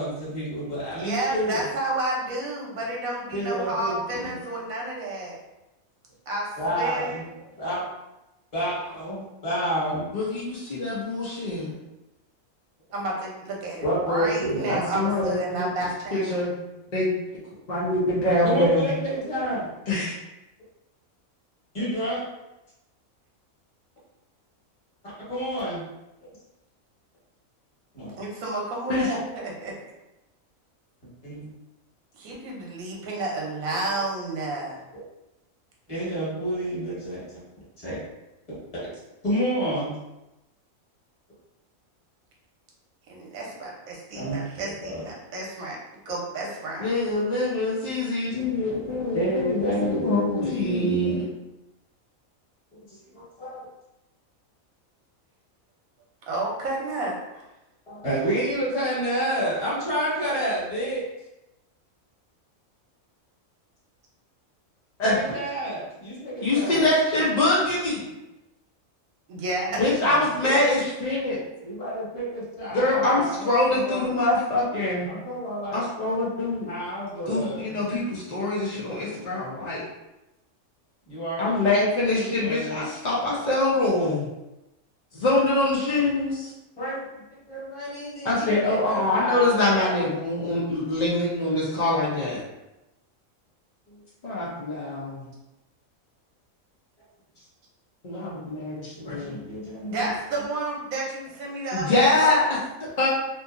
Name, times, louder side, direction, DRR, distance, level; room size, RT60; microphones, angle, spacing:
voice 1, 0.0-1.7 3.3-4.4 6.6-7.2 7.6-7.8 8.5-10.0 13.8-14.7 18.4-19.7 21.7-22.2 25.0-25.8 27.9-28.1 31.2-31.4 35.9-37.4 37.8-38.0 39.2-39.9 44.1-44.4 44.9-45.0 49.1-51.2 52.7-53.6 57.9-61.0 65.0-66.9 69.7-70.3 71.6-74.1 75.1-75.8 76.6-77.8 81.1-81.6 82.1-82.8 86.8-87.2 87.5-90.0 93.9-94.0 99.0-100.1, equal, 25° left, -9 dB, 1.3 m, -29 dB
voice 2, 1.0-5.4 6.3-7.2 12.9-16.5 28.2-29.7 32.1-34.8 43.1-45.8 46.1-46.9 56.3-57.4 69.3-69.8 70.4-70.6 99.8-102.4, right 2 dB, 75° right, -2 dB, 1.1 m, -31 dB
voice 3, 10.1-11.8 14.7-16.5 16.9-17.1 17.7-18.9 19.9-20.2 28.9-29.1 46.8-51.2 65.0-65.2 66.4-68.0 69.8-71.4 72.7-75.1 75.7-76.7 77.3-79.8 81.4-84.3 85.1-86.5 88.2-92.4 94.2-95.3 98.0-99.4 101.7-103.1, left 2 dB, 55° left, -7 dB, 0.4 m, -24 dB
2.7 x 2.6 x 2.4 m, 0.95 s
omnidirectional pair, 1.5 m